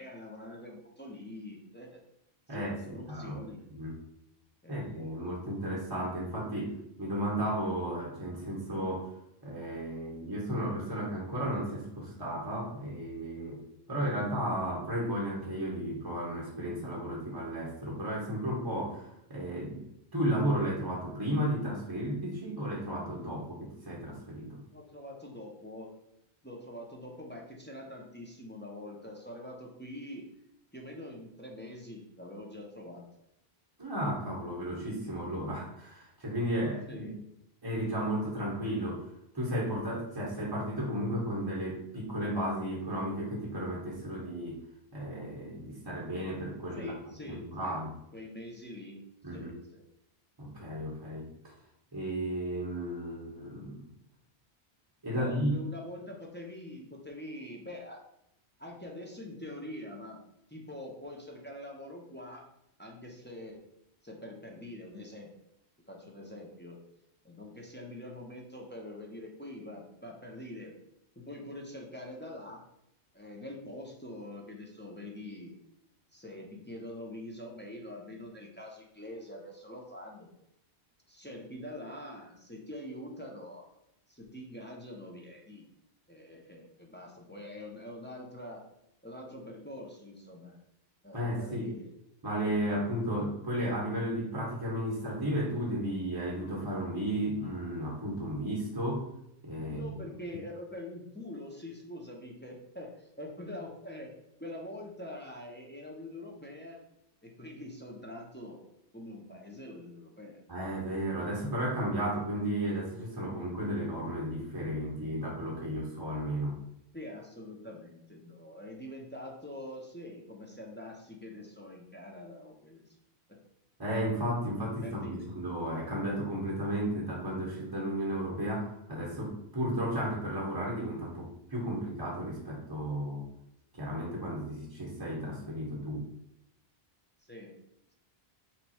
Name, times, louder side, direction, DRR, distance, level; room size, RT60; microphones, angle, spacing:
voice 1, 0.0-2.0 2.5-3.6 4.6-4.8 24.7-25.9 26.4-30.3 30.7-33.1 36.9-37.2 46.8-47.8 48.1-49.0 49.3-49.8 55.0-58.0 58.6-60.2 60.5-62.5 62.8-63.6 64.0-65.3 65.9-66.8 67.2-70.7 71.2-72.6 73.1-75.6 76.1-80.3 81.1-83.7 84.1-85.6 86.1-88.6 89.0-90.5 91.0-91.9 99.6-104.1 104.4-106.8 107.2-108.7 108.9-110.4 116.9-123.0 123.3-123.4 124.8-125.3 137.3-137.6, left 1 dB, 15° left, -1 dB, 0.5 m, -44 dB
voice 2, 2.5-3.4 3.7-4.0 4.7-9.1 9.4-13.6 13.9-19.8 20.1-24.6 33.8-37.1 37.6-39.1 39.3-44.6 44.9-46.9 47.3-47.9 49.2-49.5 50.4-51.3 51.9-53.9 55.0-55.6 91.1-91.7 92.2-99.0 99.4-99.9 110.5-116.6 123.8-133.2 133.7-136.1, equal, 25° right, -5 dB, 0.8 m, -34 dB
3.3 x 2.9 x 4.1 m, 0.81 s
omnidirectional pair, 1.1 m